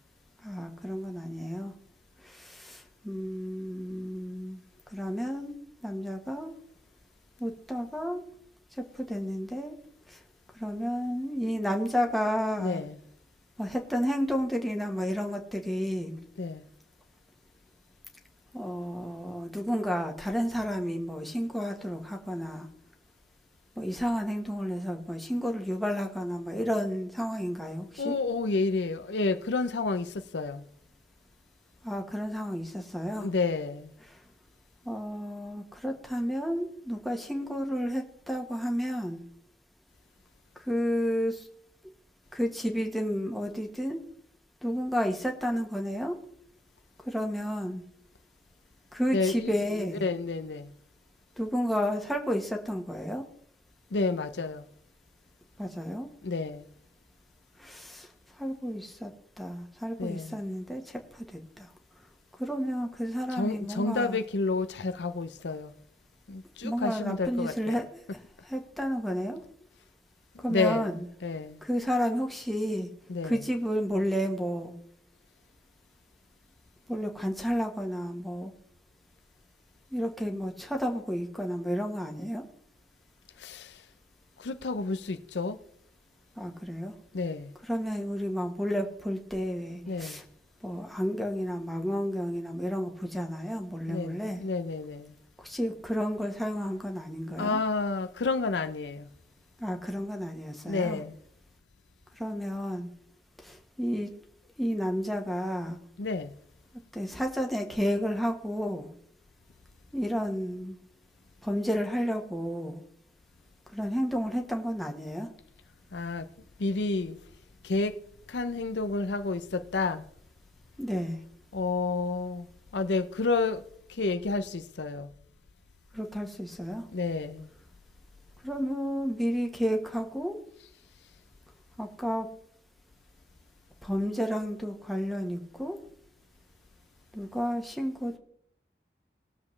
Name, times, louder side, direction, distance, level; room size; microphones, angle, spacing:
voice 1, 0.4-1.7 2.2-4.6 4.9-6.5 7.4-8.2 8.8-9.8 10.1-10.2 10.5-12.8 13.6-16.2 18.5-22.7 23.8-28.2 31.8-33.3 34.1-34.2 34.8-39.2 40.6-41.4 42.3-44.0 44.6-46.2 47.1-47.8 48.9-50.0 51.4-53.3 55.6-56.1 57.6-58.1 58.4-59.1 59.4-61.7 62.4-64.2 66.6-68.2 68.4-69.4 70.4-71.0 71.6-72.9 73.2-74.7 76.9-78.5 79.9-82.4 86.4-86.9 87.7-90.2 90.6-94.4 95.4-97.6 99.6-101.0 102.2-102.9 103.4-104.1 104.6-105.8 106.9-108.9 109.9-110.8 111.4-112.8 113.7-115.3 120.8-121.2 125.9-126.8 128.4-130.4 131.8-132.3 133.8-135.8 137.1-138.2, equal, ahead, 1.2 m, -31 dB
voice 2, 12.6-13.0 16.4-16.6 28.0-30.6 33.2-33.9 49.1-50.7 53.9-54.7 56.2-56.7 60.0-60.4 63.3-65.7 66.3-67.8 70.3-70.9 71.2-71.6 73.1-73.4 83.4-83.8 84.4-85.6 87.1-87.5 89.9-90.2 93.9-95.2 97.4-99.1 100.7-101.2 106.0-106.3 115.9-116.3 116.6-117.2 117.6-118.0 118.3-120.1 121.5-122.5 122.7-123.6 123.9-125.1 126.9-127.5, left 3 dB, 90° left, 0.6 m, -30 dB
19.5 x 7.2 x 3.2 m
head